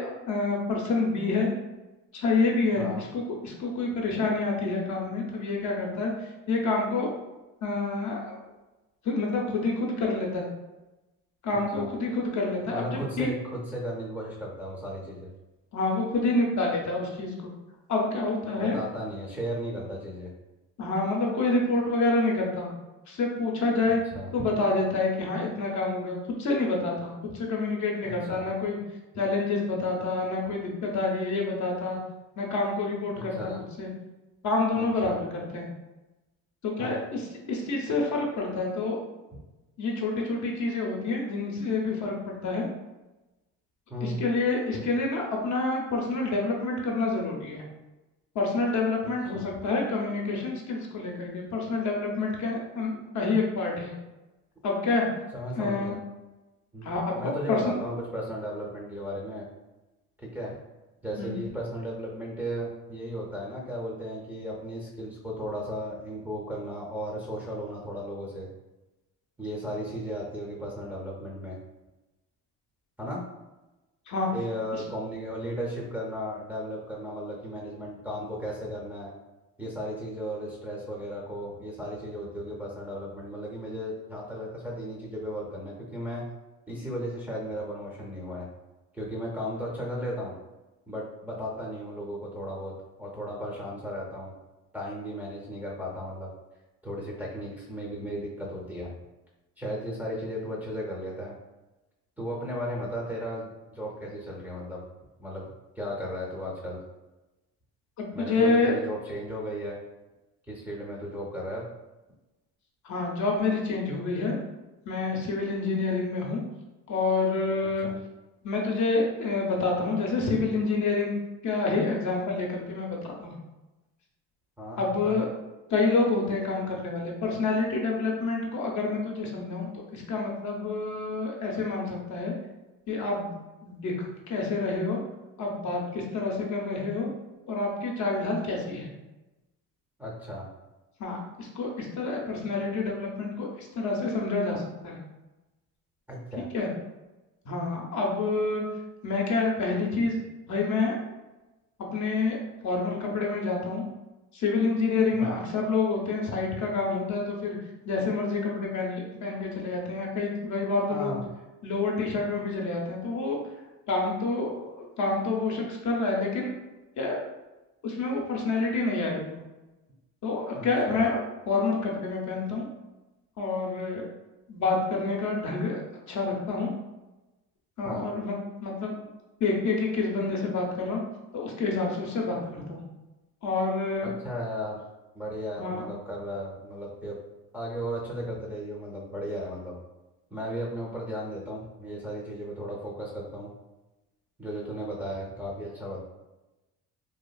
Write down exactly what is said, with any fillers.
Person B है, अच्छा ये भी है, हाँ। इसको इसको कोई परेशानी आती है काम में, तब ये क्या करता है, ये काम को आ, मतलब खुद ही खुद कर लेता है, काम को अच्छा, खुद ही खुद कर लेता है। अब मतलब खुद जब से एक, खुद से करने की कोशिश करता है वो सारी चीजें। हाँ वो खुद ही निपटा लेता है उस चीज़ को। अब क्या होता है, बताता नहीं है, शेयर नहीं करता चीजें। हाँ मतलब कोई रिपोर्ट वगैरह नहीं करता, उससे पूछा जाए अच्छा। तो बता देता है कि हाँ इतना काम हो गया, खुद से नहीं बताता, खुद से कम्युनिकेट नहीं करता, अच्छा। ना कोई चैलेंजेस बताता, ना कोई दिक्कत आ रही है ये बताता, ना काम को रिपोर्ट अच्छा। करता खुद से, काम दोनों अच्छा। बराबर करते हैं। तो क्या है, हाँ। इस इस चीज़ से फर्क पड़ता है। तो ये छोटी छोटी चीज़ें होती हैं जिनसे भी फर्क पड़ता है। हम्म। इसके लिए इसके लिए ना अपना पर्सनल डेवलपमेंट करना ज़रूरी है। पर्सनल डेवलपमेंट हो अच्छा। सकता है कम्युनिकेशन स्किल्स को लेकर के, पर्सनल डेवलपमेंट का अम, का ही एक पार्ट है। अब क्या है, अच्छा, मैं समझ गया। अ, हाँ हम्म, मैं आपको तुझे पर्सन बताता हूँ कुछ पर्सनल डेवलपमेंट के बारे में। ठीक है। जैसे कि पर्सनल डेवलपमेंट यही होता है ना, क्या बोलते हैं कि अपनी स्किल्स को थोड़ा सा इम्प्रूव करना और सोशल होना थोड़ा लोगों से, ये सारी चीज़ें आती होगी पर्सनल डेवलपमेंट में, है ना। हाँ इस कम्युनिक लीडरशिप करना, डेवलप करना, मतलब कि मैनेजमेंट काम को कैसे करना है, ये सारी चीज़ें, और स्ट्रेस वगैरह को, ये सारी चीज़ें होती होगी पर्सनल डेवलपमेंट। मतलब कि मुझे जहाँ तक लगता है शायद इन्हीं चीज़ों पे वर्क करना है, क्योंकि मैं इसी वजह से शायद मेरा प्रमोशन नहीं हुआ है, क्योंकि मैं काम तो अच्छा कर लेता हूँ बट बताता नहीं हूँ लोगों को थोड़ा बहुत, और थोड़ा परेशान सा रहता हूँ, टाइम भी मैनेज नहीं कर पाता, मतलब थोड़ी सी टेक्निक्स में भी मेरी दिक्कत होती है। शायद ये सारी चीज़ें तू अच्छे से कर लेता है। तू अपने बारे में बता, तेरा जॉब कैसी चल रही है, मतलब मतलब क्या कर रहा है तू आजकल। अब मैंने सुना था मुझे, तेरी जॉब चेंज हो गई है, किस फील्ड में तू जॉब कर रहा है अब। हाँ जॉब मेरी चेंज हो गई है, मैं सिविल इंजीनियरिंग में हूँ। और अच्छा। अ, मैं तुझे अ, बताता हूँ, जैसे सिविल इंजीनियरिंग का ही एग्जांपल लेकर के मैं बताता हूँ। हाँ अब बता। कई लोग होते हैं काम करने वाले, पर्सनालिटी डेवलपमेंट को अगर मैं तुझे समझाऊं तो इसका मतलब अ, ऐसे मान सकता है कि आप दिख कैसे रहे हो, आप बात किस तरह से कर रहे हो, और आपकी चाल ढाल कैसी है। अच्छा। हाँ इसको इस तरह, पर्सनालिटी डेवलपमेंट को इस तरह से समझा जा सकता है। अच्छा। ठीक है। हाँ अब मैं क्या है, पहली चीज़ भाई मैं अपने फॉर्मल कपड़े में जाता हूँ। सिविल इंजीनियरिंग में हाँ। अक्सर लोग होते हैं, साइट का काम होता है तो फिर जैसे मर्जी कपड़े पहन ले पहन के चले जाते हैं, या कई कई बार तो लोग हाँ। लोअर टी शर्ट में भी चले जाते हैं। तो वो काम तो काम तो वो शख्स कर रहा है, लेकिन क्या उसमें वो पर्सनैलिटी नहीं आ रही है। तो क्या है, अच्छा। मैं फॉर्मल कपड़े में पहनता हूँ, और बात करने का ढंग अच्छा रखता हूँ, हाँ। और मत, मतलब देख के कि किस बंदे से बात कर रहा हूँ, तो उसके हिसाब से उससे बात करता हूँ। और अच्छा है यार, बढ़िया है तू, हाँ, मतलब कर रहा है, मतलब कि अब आगे और अच्छे से करते रहिए, मतलब बढ़िया है। मतलब मैं भी अपने ऊपर ध्यान देता हूँ, ये सारी चीज़ों पे थोड़ा फोकस करता हूँ। जो जो तूने बताया है काफ़ी अच्छा बात।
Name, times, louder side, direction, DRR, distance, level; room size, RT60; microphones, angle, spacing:
voice 1, 0.0-1.5 2.1-6.1 6.5-7.1 7.6-8.4 9.0-10.5 11.4-13.3 15.7-17.5 17.9-18.8 20.8-22.7 23.1-24.0 24.3-28.8 29.1-32.0 32.4-33.5 33.8-33.9 34.4-35.7 36.6-37.2 37.5-39.0 39.8-42.6 44.0-47.6 48.3-53.9 54.6-55.1 55.6-55.9 56.8-57.1 57.5-57.7 61.2-61.4 74.1-74.3 108.0-108.7 112.8-114.3 114.9-116.4 116.9-117.9 118.4-121.1 121.4-123.3 124.8-125.3 125.7-132.3 132.9-133.3 133.6-133.9 134.3-135.0 135.4-137.1 137.5-138.9 141.0-145.0 146.5-146.7 147.5-148.6 149.0-150.2 150.5-151.0 151.9-152.4 152.6-153.8 154.3-157.5 157.8-161.2 161.6-163.4 163.9-166.5 167.0-167.2 167.8-169.4 170.2-171.2 171.5-172.7 173.4-174.0 174.5-175.8 176.1-176.7 177.8-178.9 179.4-181.0 181.3-182.8 183.4-184.1 185.6-185.8, left 3 dB, 55° left, -1 dB, 0.7 m, -28 dB
voice 2, 11.5-11.9 12.7-15.3 18.6-20.3 23.8-24.3 28.0-28.4 33.1-33.6 34.7-35.2 36.8-37.0 43.9-44.2 49.3-49.5 55.3-56.0 56.7-56.9 57.1-59.5 60.2-60.6 61.0-68.5 69.4-71.6 73.0-73.2 74.3-79.1 79.6-86.2 86.7-88.5 88.9-90.3 90.9-94.4 94.7-96.3 96.8-98.9 99.6-101.3 102.2-104.8 105.2-105.4 105.8-106.8 108.1-109.8 110.5-111.6 117.6-118.0 124.6-125.2 140.0-140.5 146.1-146.5 155.1-155.4 160.9-161.2 170.5-171.1 177.8-178.1 184.0-184.8 185.1-187.2 187.5-189.8 190.3-193.5 194.4-196.0, equal, 5° right, -5 dB, 0.6 m, -35 dB
2.8 x 2.4 x 2.3 m, 1.0 s
cardioid pair, 100°, 36 cm